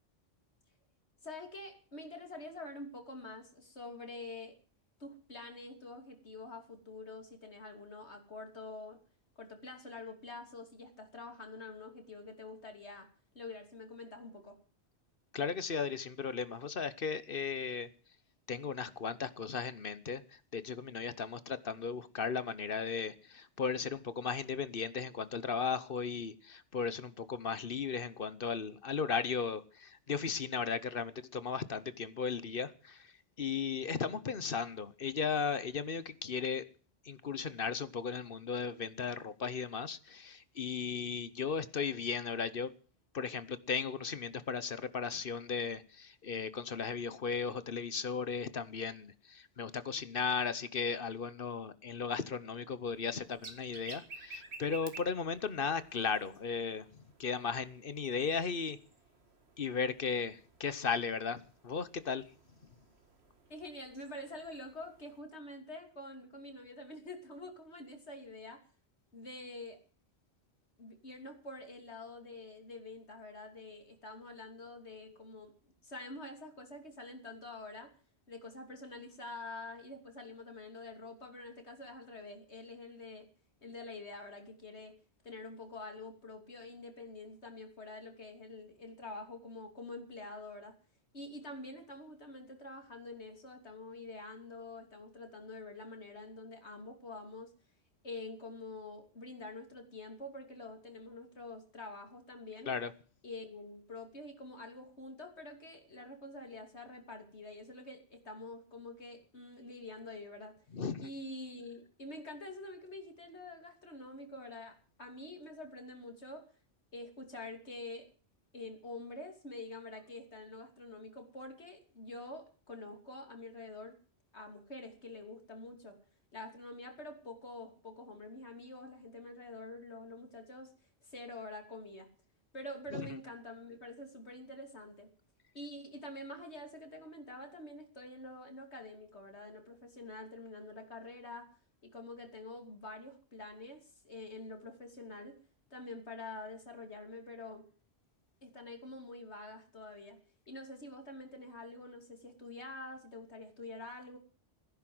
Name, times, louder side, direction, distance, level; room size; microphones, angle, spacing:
voice 1, 1.2-4.6 5.0-9.0 9.4-13.1 13.3-14.6 63.5-68.6 69.1-69.8 70.8-75.5 75.8-77.9 78.3-83.3 83.6-84.9 85.2-90.7 91.1-97.5 98.0-102.7 103.2-110.5 111.0-116.4 116.9-118.1 118.5-123.9 124.3-126.0 126.3-130.7 131.0-132.1 132.5-135.1 135.5-141.5 141.8-145.4 145.7-147.6 148.4-150.2 150.5-154.2, left 2 dB, 90° left, 3.2 m, -47 dB
voice 2, 15.3-17.9 18.5-33.1 33.4-36.6 37.0-42.7 43.1-56.9 57.2-58.8 59.6-62.2 102.7-102.9 110.7-111.1 132.9-133.1, left 6 dB, 55° left, 1.2 m, -36 dB
sound 1, 52.9-65.2, right 3 dB, 75° right, 2.3 m, -54 dB
16.5 x 11.0 x 7.8 m
omnidirectional pair, 1.1 m